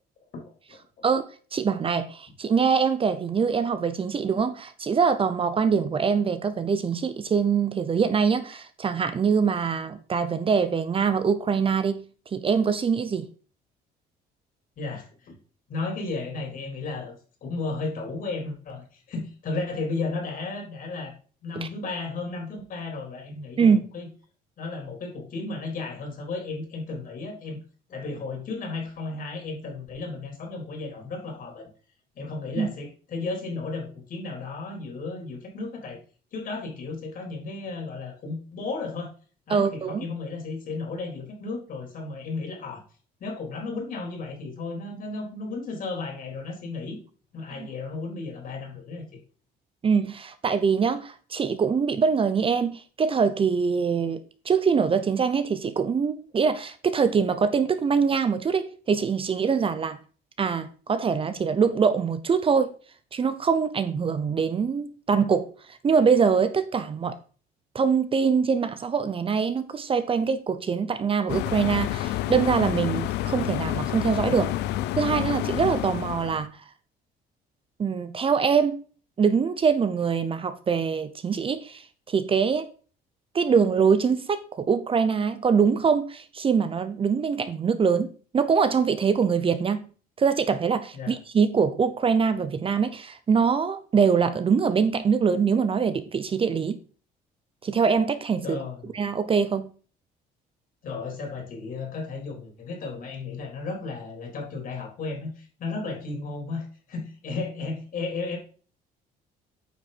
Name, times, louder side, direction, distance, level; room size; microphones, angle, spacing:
voice 1, 0.3-1.1 14.8-15.4 15.7-17.1 17.4-21.1 21.4-24.1 24.6-27.6 27.9-31.7 32.2-36.0 36.3-39.1 39.5-42.8 43.2-47.0 47.3-49.1 90.9-91.2 98.4-98.9 100.8-108.4, left 3 dB, 55° left, 3.8 m, -34 dB
voice 2, 1.0-12.0 12.3-13.3 21.6-21.7 23.6-23.8 32.6-32.7 39.5-40.0 47.6-47.7 49.8-60.0 60.4-62.7 63.1-67.2 67.7-74.5 75.0-76.5 77.8-78.8 79.2-82.7 83.3-89.9 90.2-96.8 97.6-98.6 98.9-99.7, right 6 dB, 30° right, 0.8 m, -24 dB
sound 1, 71.3-76.5, left 14 dB, 85° left, 0.6 m, -29 dB
8.9 x 5.4 x 4.3 m
cardioid pair, 110°, 17 cm